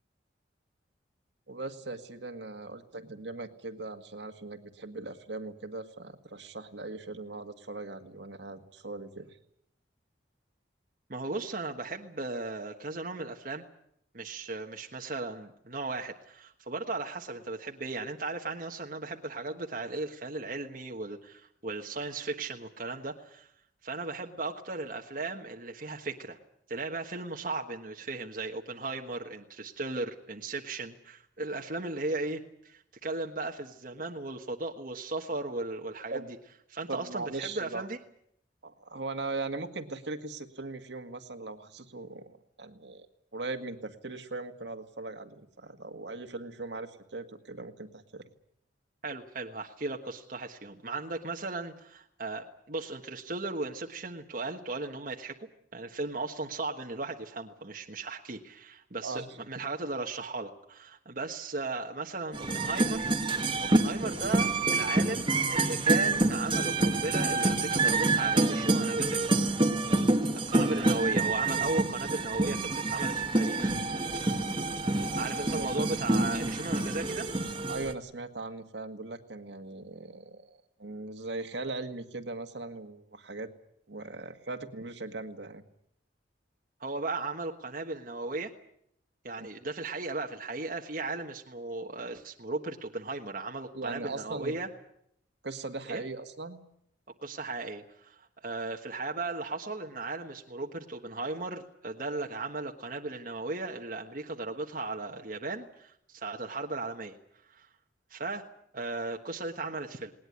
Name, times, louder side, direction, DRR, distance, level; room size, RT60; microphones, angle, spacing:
voice 1, 1.5-9.4 36.1-36.3 36.9-37.9 38.6-42.3 42.6-43.1 43.3-48.3 59.0-59.4 75.5-75.7 77.7-83.5 83.9-85.6 89.4-89.5 93.7-94.5 95.4-96.7, right 3 dB, 65° right, 6 dB, 1.8 m, -39 dB
voice 2, 11.1-13.6 14.1-23.5 23.8-26.4 26.7-36.2 36.7-38.0 49.0-55.4 55.7-63.1 63.6-69.3 70.2-73.7 75.1-77.3 86.8-88.5 89.2-94.7 95.9-96.0 97.2-107.1 107.5-107.7 108.1-108.4 108.7-110.1, right 3 dB, 45° right, 2 dB, 1.4 m, -36 dB
sound 1, 62.3-77.9, right 2 dB, 25° right, 1.5 m, -27 dB
20.0 x 19.5 x 9.5 m, 0.72 s
head